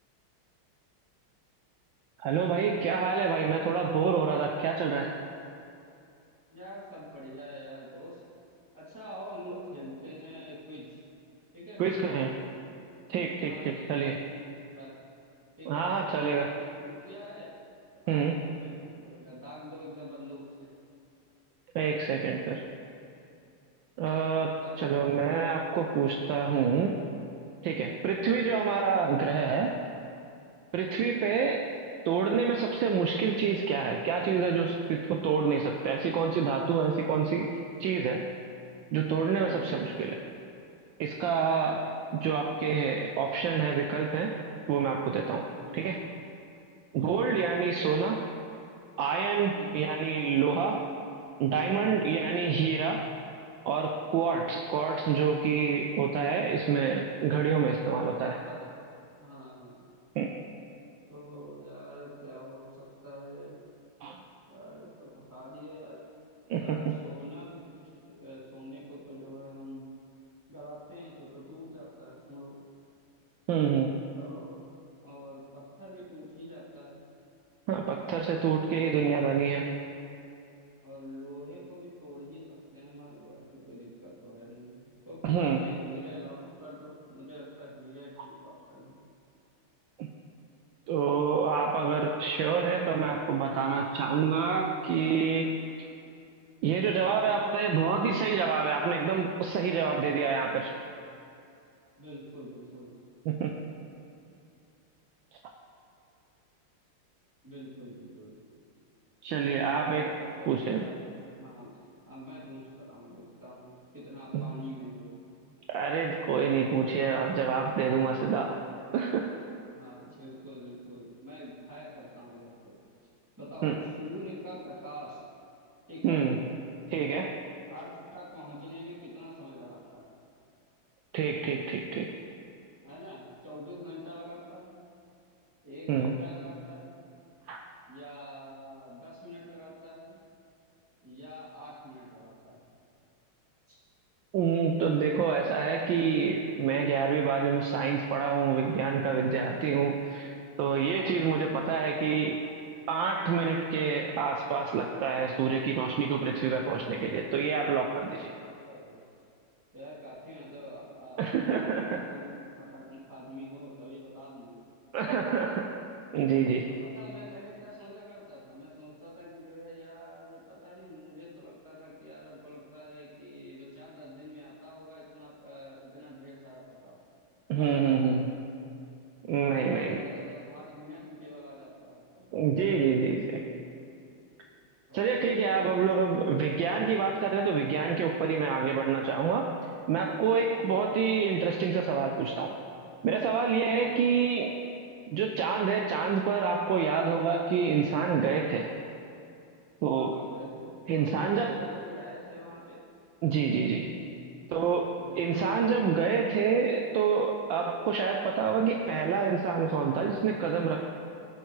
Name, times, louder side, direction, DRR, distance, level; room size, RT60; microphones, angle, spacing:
voice 1, 2.2-5.1 11.8-12.3 13.1-14.1 15.7-16.5 18.1-18.3 21.7-22.6 24.0-27.0 27.6-29.8 30.7-31.6 32.0-38.2 38.9-40.2 41.0-41.9 42.2-44.4 44.7-45.5 45.7-46.0 46.9-48.3 49.0-50.8 51.4-53.0 53.6-58.4 60.2-60.3 64.0-64.2 66.5-66.8 73.5-73.9 77.7-79.6 85.2-85.6 90.0-90.1 90.9-95.5 96.6-100.7 103.3-103.5 109.2-110.1 110.5-110.8 114.3-114.5 115.7-118.6 118.9-119.4 123.6-123.8 126.0-126.4 126.9-127.4 131.1-132.1 135.9-136.2 137.5-137.6 144.3-150.3 150.6-152.4 152.9-158.3 161.2-162.0 164.9-165.7 166.1-166.7 177.5-178.3 179.3-180.0 182.3-183.4 184.9-189.5 189.9-192.5 193.0-194.5 195.0-198.7 199.8-200.1 200.9-201.5 203.2-203.9 204.5-210.8, right 6 dB, 75° right, 2 dB, 1.3 m, -27 dB
voice 2, 6.5-8.2 8.7-11.0 11.5-12.8 13.4-15.0 15.6-17.6 18.0-20.7 24.5-25.3 28.2-28.6 31.0-31.5 39.4-39.9 41.6-42.2 45.6-46.0 46.9-47.1 49.5-50.1 52.1-52.7 54.4-54.9 58.2-58.7 59.2-59.9 61.1-63.6 64.4-66.0 66.6-69.9 70.5-72.5 74.1-74.7 75.0-77.1 78.0-79.1 80.8-89.0 102.0-102.9 107.4-108.3 109.7-110.5 110.8-110.9 111.4-111.7 112.1-115.1 116.7-117.0 119.7-122.8 123.4-125.2 125.9-126.3 127.7-130.1 132.8-134.8 135.6-137.0 137.9-140.2 141.0-142.7 143.7-143.8 158.6-159.0 159.7-164.6 166.7-177.0 177.5-178.0 179.4-182.4 184.9-186.3 190.6-191.4 193.8-194.1 199.9-202.8 205.0-205.5, equal, 10° right, -9 dB, 2.9 m, -45 dB
17.0 x 8.0 x 3.2 m, 2.6 s
omnidirectional pair, 2.3 m